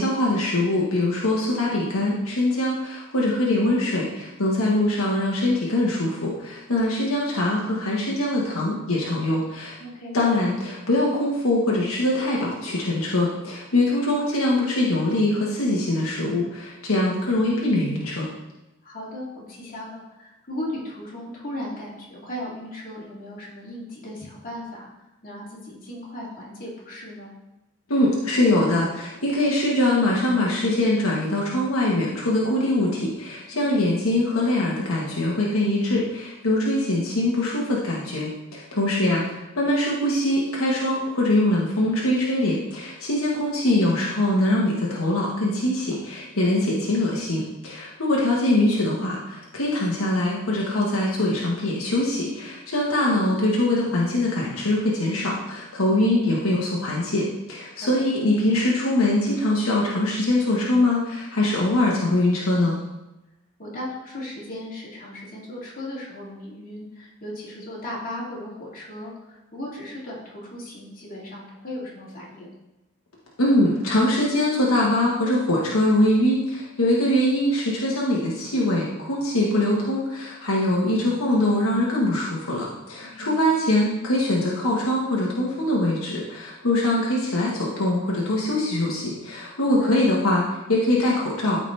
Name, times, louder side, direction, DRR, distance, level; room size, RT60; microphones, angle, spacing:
voice 1, 0.0-9.8 10.1-18.3 27.9-39.3 39.5-62.8 73.4-90.4 90.7-91.6, left 1 dB, 80° left, -4 dB, 1.4 m, -23 dB
voice 2, 9.8-10.1 18.8-27.3 33.7-33.8 46.5-46.7 55.8-56.0 57.7-58.1 63.6-72.5 83.1-83.4 89.6-90.0, left 1 dB, 45° left, -6 dB, 2.8 m, -37 dB
13.0 x 5.0 x 3.4 m, 0.99 s
head